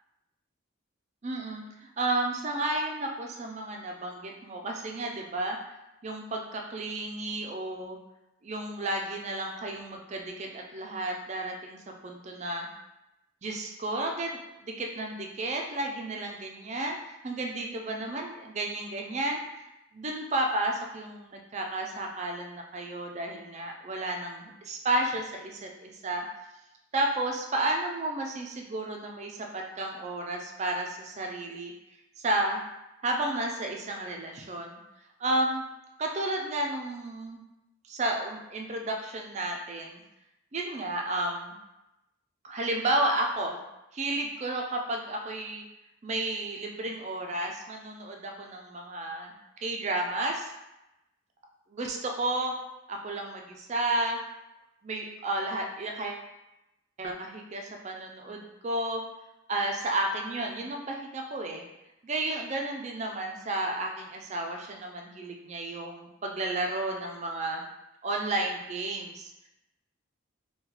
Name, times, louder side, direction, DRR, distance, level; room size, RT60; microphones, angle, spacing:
voice 1, 1.2-5.6 6.0-8.0 8.4-12.7 13.4-19.7 19.9-26.2 26.9-31.7 32.2-32.6 33.0-34.8 35.2-35.6 36.0-37.4 37.8-40.0 40.5-41.6 42.4-43.6 43.9-45.6 46.0-49.3 49.6-50.5 51.7-52.5 52.9-54.2 54.8-56.3 57.0-59.0 59.5-61.6 62.0-67.6 68.0-69.3, right 1 dB, 35° right, 1 dB, 0.4 m, -32 dB
2.9 x 2.2 x 3.7 m, 0.93 s
head